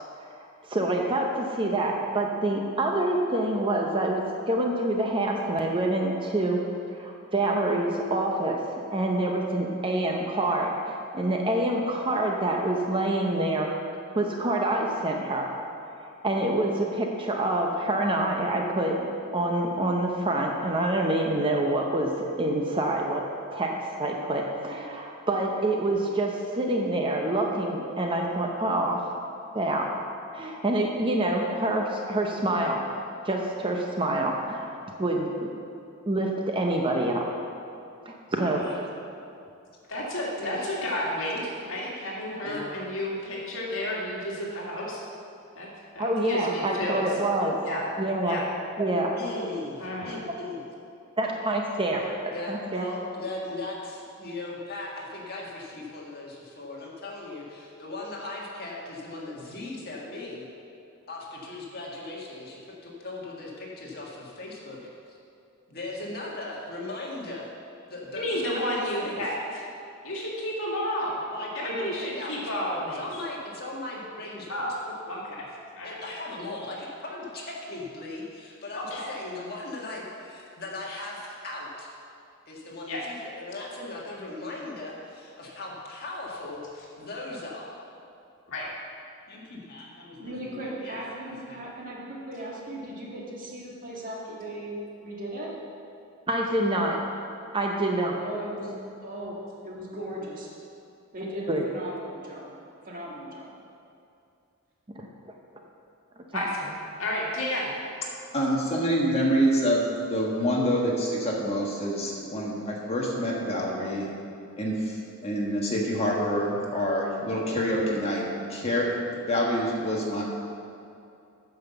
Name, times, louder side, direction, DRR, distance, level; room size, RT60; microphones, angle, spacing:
voice 1, 0.2-6.6 7.0-8.6 8.9-13.7 14.2-15.5 16.0-19.1 19.3-23.3 23.5-23.7 24.0-29.2 29.5-30.0 30.3-32.8 33.2-35.5 36.1-37.3 38.1-38.6 46.0-47.6 48.0-48.4 48.8-49.1 51.2-52.9 96.3-97.0 97.5-98.2 101.5-101.6 105.0-105.1 106.3-106.5, right 1 dB, 25° right, 1 dB, 0.7 m, -26 dB
voice 2, 38.4-38.8 40.4-40.7 42.4-42.7 49.1-50.6 51.2-51.3 52.3-60.4 61.1-64.8 65.1-65.2 65.7-67.5 67.9-69.2 71.3-72.3 72.9-74.7 75.8-81.9 82.5-87.7 89.3-91.0 91.2-91.6, left 2 dB, 45° left, -3 dB, 1.7 m, -38 dB
voice 3, 39.9-45.0 45.6-45.7 45.9-47.1 47.6-47.8 48.2-48.4 49.8-50.1 68.1-69.3 70.0-71.2 71.5-73.0 74.5-74.7 75.1-75.5 75.8-75.9 78.7-79.1 82.9-83.0 88.5-88.7 106.3-106.7 107.0-107.7, left 1 dB, 65° left, -4 dB, 2.1 m, -31 dB
voice 4, 90.2-94.8 95.0-95.5 98.2-98.8 99.0-100.5 101.1-102.6 102.9-103.5, right 1 dB, 40° right, -4 dB, 1.7 m, -37 dB
voice 5, 108.3-114.1 114.6-120.2, equal, 30° left, -3 dB, 1.5 m, -26 dB
9.1 x 5.7 x 6.9 m, 2.6 s
head